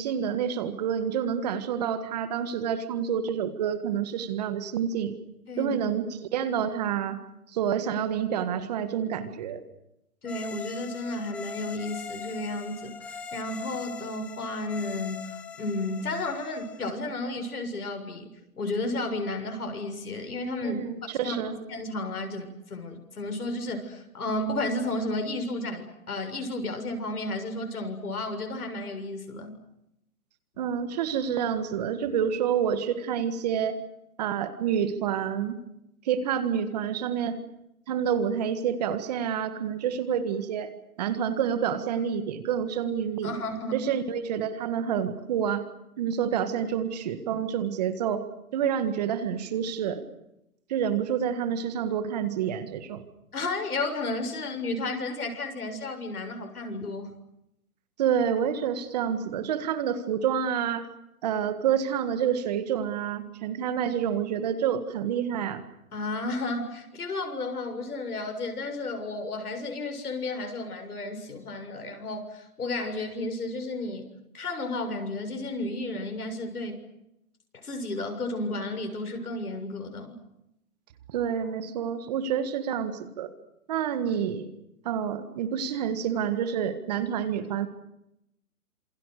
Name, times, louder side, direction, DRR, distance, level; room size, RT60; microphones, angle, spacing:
voice 1, 0.0-5.2 5.6-6.0 6.3-7.2 7.5-9.6 20.6-21.5 30.6-33.8 34.2-35.6 36.0-37.4 37.9-40.7 41.0-43.3 43.7-45.7 46.0-48.3 48.5-50.0 50.7-53.0 58.0-60.8 61.2-65.6 81.1-83.3 83.7-84.5 84.8-87.7, right 8 dB, 30° right, 11 dB, 1.8 m, -28 dB
voice 2, 5.5-5.8 10.2-20.9 21.2-29.6 43.2-43.8 53.3-57.1 65.9-74.1 74.3-76.8 77.6-80.2, left 2 dB, 85° left, 6 dB, 7.2 m, -33 dB
sound 1, 10.2-16.9, left 5 dB, 5° left, 0.9 m, -41 dB
27.5 x 27.0 x 6.7 m, 0.83 s
hypercardioid pair, 165°, 44 cm